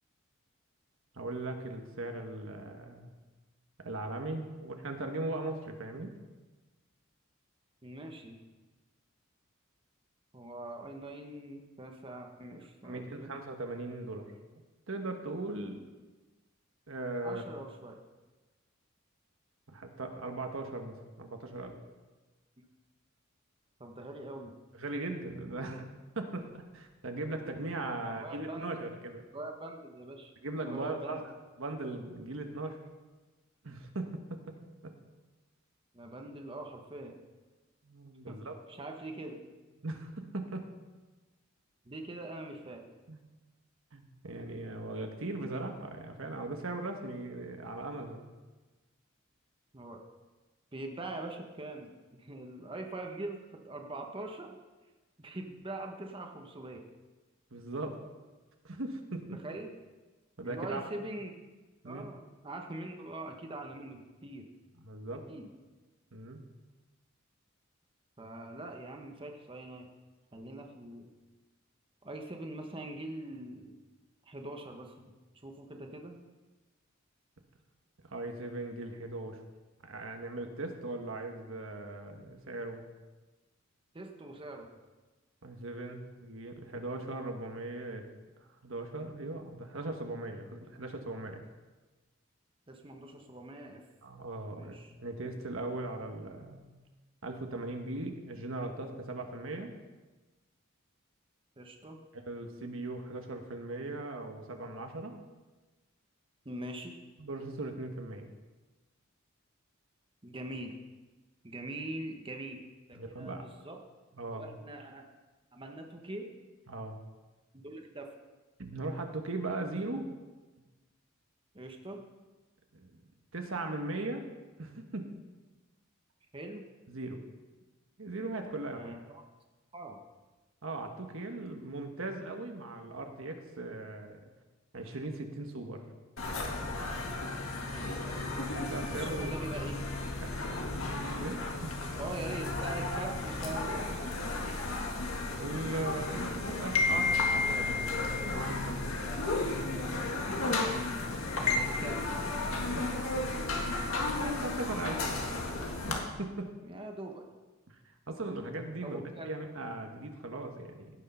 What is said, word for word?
اقول لك السعر ال- العالمي واحنا نترجمه بقى مصري، فاهمني؟ ماشي. هو اي ناين دافع كام قرش ميتين دلوقتي؟ وخمسة وتمانين دولار. تقدر تقول عشرة آه وشوية. حتى اربعتاشر، مثلا اربعتاشر الف. طب ده غالي قوي. غالي جدا ده. اجيب لك تجميع موبايل جيل بند، اتناشر كده. موبايل بند يا باشا. اجيب لك ده موبايل موبايل بند. بند- بندل جيل اتناشر. ده بند اه حرفيا. بالظبط. مش عارف ليه كده. ليه كده انا مش فاهم. يعني هو كتير بصراحة، يعني فعلا هو ده سعر رسمي على أمازون. هو بيتباع يا باشا بكام؟ الاي خمسة جيل اربعتاشر بيتباع ب تسعة آلاف وخمسمية. بالظبط. متخيل؟ فده كده الاي أحسن سبعة اه منه. اعلى منه، اه اكيد اعلى منه بكتير. بالظبط. اكيد. مم. فلا يا عم فاكس اي تسعة. خلينا في الاي سبعة مثلا جيل حداشر مثلا، شوفوا كده كده. اي سبعة جيل حداشر، هنعمل التيست ولا عايز آه، سعره؟ تيست وسعره. اي سبعة جيل حداشر اربعمية. حداشر، ايوه ده حداشر سبعمية، حداشر سبعمية. اسمه حداشر سبعمية اف. اه ماشي. نتيست الأول على ال الف وتمانين بي، الجنرال تاسك سبعة في المية، قشطة. السي بي يو حداشر في المية أو سبعة من عشرة، ماشي. بروسيسور اتنين في المية. جميل جميل جميل. ده ندخل كده بقى. بالظبط. لو اه. احنا عملنا تو كيه اه. دول اختفوا. نروح على التوكي بقى زيرو. قشطة. تسعة من مية. حلو. زيرو. زيرو هات كلها ما يعتبر. صعب. اه على التوكي ممتاز قوي مع الار تي اكس عشرين ستين سوبر. السوبر ده بيبقى ايه؟ ايه؟ اه يا ريت لا الكارت بتاعه ايه؟ كام؟ يا دوبك. اصلا الحاجات دي طب ما بقاش فيها والكارت؟ منها جديد خلاص يعني.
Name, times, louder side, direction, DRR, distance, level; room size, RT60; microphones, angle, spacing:
voice 1, 1.1-3.1 3.8-6.1 12.8-14.3 14.9-15.9 16.9-17.4 19.7-21.8 24.7-25.8 26.1-29.2 30.4-31.2 31.6-32.8 33.6-34.5 34.8-34.9 37.8-38.6 39.8-40.7 43.1-43.2 43.9-48.3 57.5-58.0 58.6-59.4 60.4-60.8 61.8-62.1 64.8-65.2 66.1-66.4 78.1-79.4 79.8-82.9 85.4-88.0 88.6-91.4 94.0-96.7 97.2-99.7 102.1-105.2 107.2-108.3 112.9-113.5 114.1-114.5 116.7-117.0 118.6-120.1 122.7-122.9 123.3-124.2 124.6-125.1 126.9-127.2 128.0-128.9 130.6-134.2 134.7-136.0 138.5-139.4 140.2-140.3 141.2-141.7 145.4-147.9 148.2-149.2 151.4-151.5 152.7-153.0 154.0-155.6 155.9-156.5 157.7-157.8 158.1-160.9, right 2 dB, 70° right, 4 dB, 1.2 m, -39 dB
voice 2, 7.8-8.4 10.3-13.3 17.2-18.0 23.8-24.5 25.5-25.8 28.0-28.8 29.3-30.3 30.6-31.2 35.9-37.2 38.3-38.4 38.7-39.4 41.8-42.8 49.7-50.0 50.7-51.9 52.2-53.4 53.6-54.5 55.2-56.8 59.4-59.7 60.4-61.3 61.8-64.5 65.3-65.5 68.2-69.9 70.3-71.1 72.0-73.8 74.3-75.1 75.4-76.2 83.9-84.7 89.8-89.9 92.7-93.8 94.6-94.9 101.6-102.0 106.4-107.0 110.2-110.8 111.4-113.8 114.3-115.0 115.5-116.3 117.5-118.1 121.5-122.0 126.3-126.6 128.7-129.2 129.7-130.0 137.6-138.4 139.0-140.2 142.0-144.1 150.6-151.1 151.4-152.1 156.6-157.2 158.8-159.3, right 1 dB, 25° right, 3 dB, 1.1 m, -43 dB
sound 1, 136.2-156.0, left 3 dB, 80° left, 1.8 m, -33 dB
16.5 x 6.4 x 5.6 m, 1.2 s
head